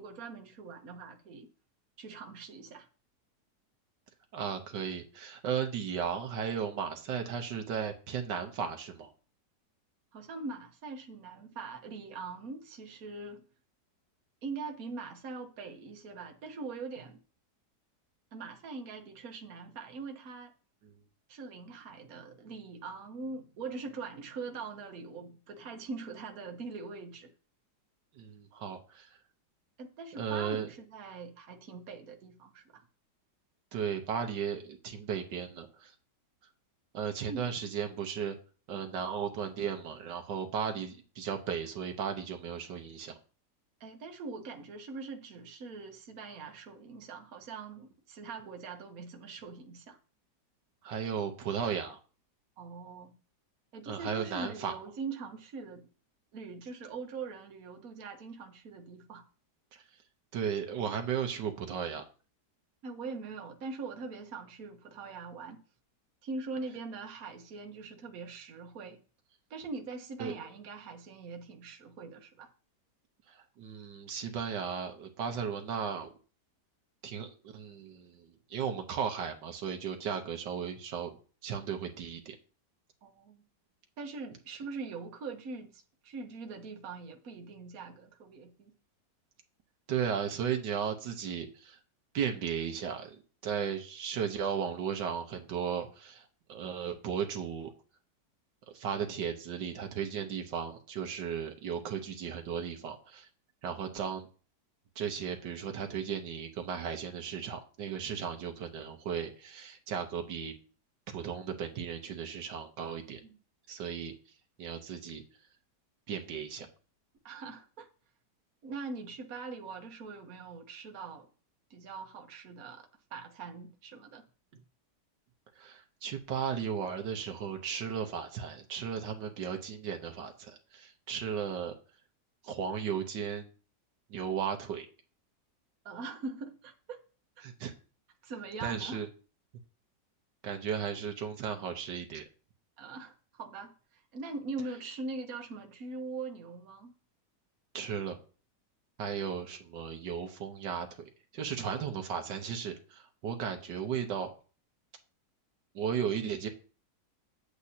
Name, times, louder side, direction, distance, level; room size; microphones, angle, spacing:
voice 1, 0.0-1.5 2.0-2.9 10.1-13.4 14.4-17.2 18.3-20.5 21.3-27.3 29.8-32.8 37.2-37.5 38.7-38.9 43.8-50.0 52.6-53.1 53.7-55.9 56.3-59.2 62.8-65.6 66.2-69.0 69.5-72.5 83.0-83.4 84.0-88.7 113.2-113.4 117.2-117.9 118.6-121.3 121.7-124.3 124.5-124.6 135.8-137.0 137.4-137.5 138.2-139.0 142.8-146.9 151.6-151.8, right 4 dB, 55° right, 1.5 m, -42 dB
voice 2, 4.3-9.1 28.1-29.2 30.2-30.7 33.7-35.9 36.9-38.3 38.7-43.1 50.8-52.0 53.9-54.7 59.7-59.8 60.3-62.0 70.2-70.3 73.3-76.1 77.0-81.1 81.4-82.3 89.9-91.8 92.1-97.7 98.7-103.3 103.6-104.3 105.0-110.5 111.1-113.2 113.7-114.1 114.6-115.2 116.1-116.7 125.6-131.7 132.4-133.5 134.1-134.9 137.4-137.7 138.6-139.1 140.4-142.2 147.7-148.2 149.0-150.9 151.3-154.3 155.7-156.5, right 7 dB, 85° right, 1.7 m, -35 dB
9.6 x 8.2 x 2.8 m
omnidirectional pair, 1.9 m